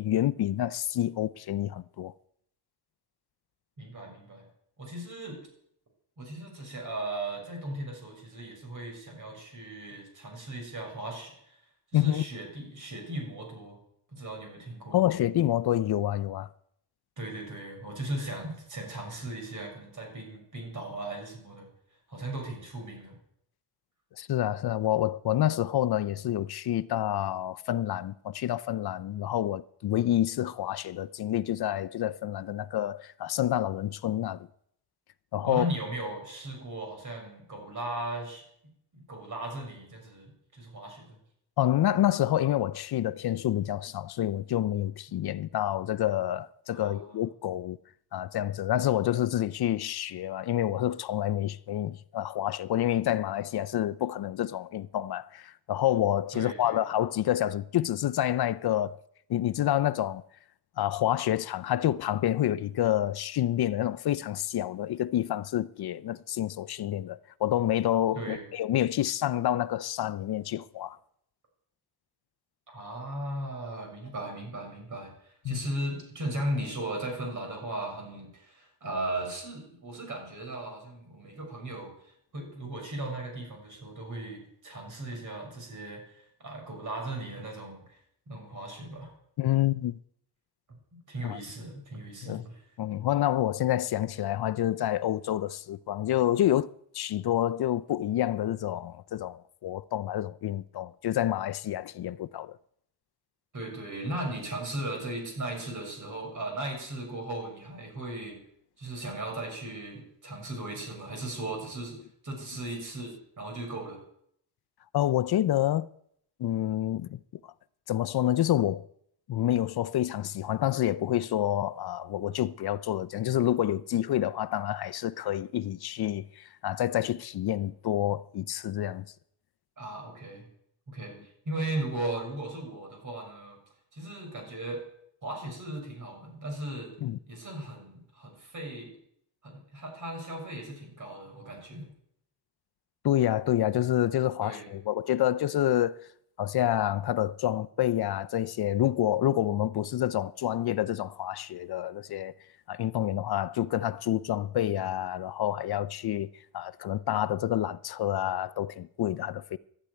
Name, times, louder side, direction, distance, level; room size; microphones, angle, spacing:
voice 1, 0.0-2.1 11.9-12.2 14.9-16.5 24.2-34.5 35.3-35.7 41.6-47.8 48.1-59.0 59.3-60.2 60.8-71.0 75.5-75.6 89.4-90.0 91.2-91.4 92.2-92.4 92.8-102.6 114.9-115.9 116.4-117.2 117.9-118.9 119.3-129.1 137.0-137.2 143.0-146.0 146.4-152.3 152.7-156.3 156.5-159.6, left 12 dB, 70° left, 0.6 m, -28 dB
voice 2, 3.8-4.5 4.8-5.4 6.2-11.6 11.9-13.8 14.1-15.0 17.2-21.7 22.1-23.2 35.4-38.4 38.9-41.2 46.7-47.2 56.3-56.8 68.1-68.5 72.7-88.0 88.3-89.1 90.7-90.8 91.1-92.7 103.5-108.4 108.8-114.0 129.8-130.5 130.9-133.6 133.9-134.8 135.2-136.9 137.3-138.9 139.4-141.9 144.4-144.7, right 1 dB, 45° right, 5.9 m, -37 dB
12.5 x 12.0 x 9.5 m
wide cardioid pair, 170°, 40 cm